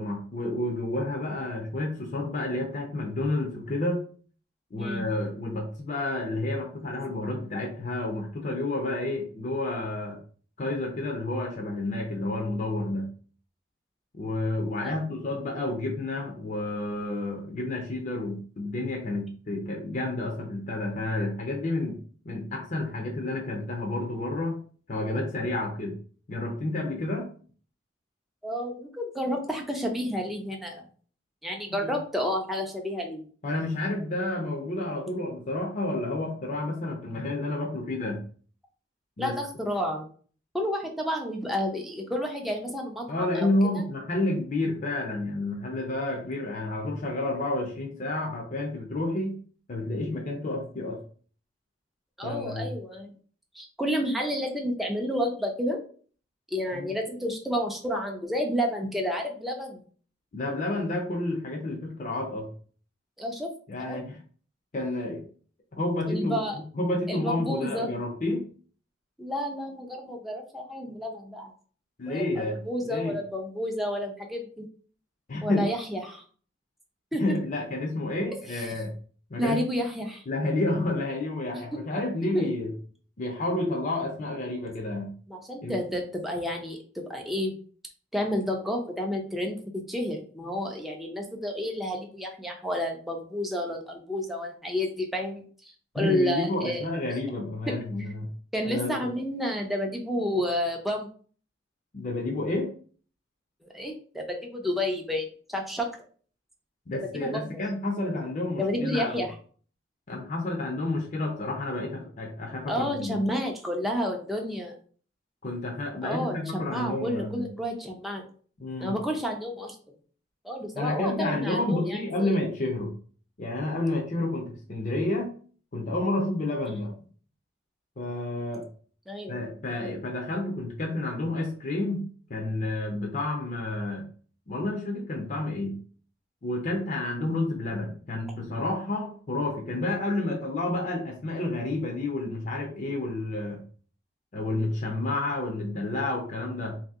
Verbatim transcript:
و- وجواها بقى شويه صوصات بقى اللي هي بتاعت ماكدونالدز وكده. و- امم. والبطاطس بقى اللي هي محطوط عليها البهارات بتاعتها، ومحطوطه جوه بقى ايه، جوه كايزر كده اللي هو شبه الماك اللي هو المدور ده. و- وعليها اه. صوصات بقى وجبنه وجبنه شيدر، والدنيا كانت كانت جامده اصلا في البتاع ده. فالحاجات دي من من احسن الحاجات اللي انا اكلتها برضو بره كوجبات سريعه وكده. جربت انت قبل كده؟ اه، ممكن جربت حاجة شبيهة ليه هنا. يعني جربت اه حاجة شبيهة ليه. وانا مش عارف ده موجود على طول بصراحه، ولا هو اختراع مثلا في المكان اللي انا باكله فيه ده. لا، ده بس اختراع. كل واحد طبعا بيبقى كل واحد يعني مثلا اه، مطعم او لان هو كده. محل كبير فعلا، يعني المحل ده كبير، يعني على طول شغال اربعة وعشرين ساعه حرفيا، انت بتروحي ما بتلاقيش مكان تقف فيه اصلا. اه، ف... ايوه. كل محل لازم تعمل له وجبة كده. يعني لازم تش- تبقى مشهورة عنده زي بلبن كده، عارف بلبن؟ ده بلبن ده كل الحاجات اللي فيه اختراعات اصلا. اه، شفت اهو. يعني كان هوبا الب... تيتو هوبا تيتو مامبو ده البمبوزة. جربتيه؟ لا لا، ما جرب ما جربش اي حاجة من بلبن بقى. ولا ليه يعني؟ الأربوزة ولا ليه؟ البمبوزة ولا الحاجات دي. ولا يحيح. لا، كان اسمه ايه؟ آه ما كانش. الهريبو يحيح. لهاليب لهاليب ويحيى، مش عارف ليه بي... بيحاولوا يطلعوا اسماء غريبه كده يعني. ما عشان ت- ت- تبقى يعني تبقى ايه، تعمل ضجة فتعمل ترند فتتشهر. ما هو يعني الناس تقول ايه اللي هليبو يحيح ولا البمبوزة ولا القلبوزة ولا الحاجات دي، فاهم؟ ولا ال- بيجيبوا اسماء آه، غريبه بامانه يعني. انا كان لسه انا عاملين دباديبو آه، بام. ده بجيبه ايه؟ ايه دباديبو دبي باين مش عارف شكرا. بس دباديبو بس بامبو. كان حصلت عندهم دباديبو مشكله. يحيح. كان حصلت عندهم مشكله بصراحه، انا بقيت أخ... اخاف اكل اه، منهم. اتشمعت كلها والدنيا. كنت أخ... بقيت اه، اخاف اكل اتشمعوا عندهم كل كل بامانه. فروع اتشمعت. انا ما مم. باكلش عندهم اصلا خالص. هو انا هو اكلت ده من عندهم عندهم يعني بصي قبل ما زيادة. يتشهروا. يعني انا قبل ما يتشهروا كنت في اسكندريه. كنت اول مره اشوف بلبن ده. مم. ف... ف... ايوه. ف... فدخلت كنت كلت من عندهم ايس كريم كان آه، بطعم آه، والله مش فاكر كان بطعم ايه. وكلت عندهم رز بلبن كان بصراحه خرافي. كان بقى قبل ما يطلعوا بقى الاسماء الغريبه دي والمش عارف ايه وال... والمتشمعه والمدلعه والكلام ده.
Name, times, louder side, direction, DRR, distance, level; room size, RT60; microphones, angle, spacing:
voice 1, 0.0-4.0 4.7-10.2 10.6-13.1 14.1-24.6 24.9-26.0 26.3-27.3 31.8-32.0 33.4-38.2 39.2-39.3 43.1-49.4 49.7-51.0 52.2-52.7 56.7-57.0 60.3-62.5 63.7-64.2 64.7-65.2 65.7-68.5 72.0-73.2 75.3-75.7 77.2-78.9 79.3-79.6 80.3-82.7 83.2-85.1 85.6-85.8 95.9-98.3 98.6-99.1 101.9-102.7 106.9-109.3 110.1-113.2 115.4-117.5 118.6-119.0 120.7-123.0 123.4-125.3 125.7-126.9 128.0-128.7 129.3-134.1 134.5-135.8 136.4-143.6 144.3-146.7, left 2 dB, 45° left, 1 dB, 0.6 m, -30 dB
voice 2, 28.4-30.8 31.4-33.2 39.2-40.1 40.5-43.5 52.2-53.1 53.5-55.8 56.5-59.8 63.2-63.5 63.8-64.0 66.1-66.6 67.1-67.9 69.2-71.5 72.1-74.6 75.4-76.2 77.1-77.4 78.5-78.7 79.4-80.2 82.3-82.5 85.3-87.6 88.1-96.8 97.7-97.8 98.5-101.1 103.6-105.9 107.1-107.5 108.6-109.3 112.7-114.8 116.0-118.2 118.8-119.8 120.4-122.4 126.7-126.8 129.1-129.4, equal, ahead, 0 dB, 0.5 m, -30 dB
2.7 x 2.7 x 3.5 m, 0.43 s
head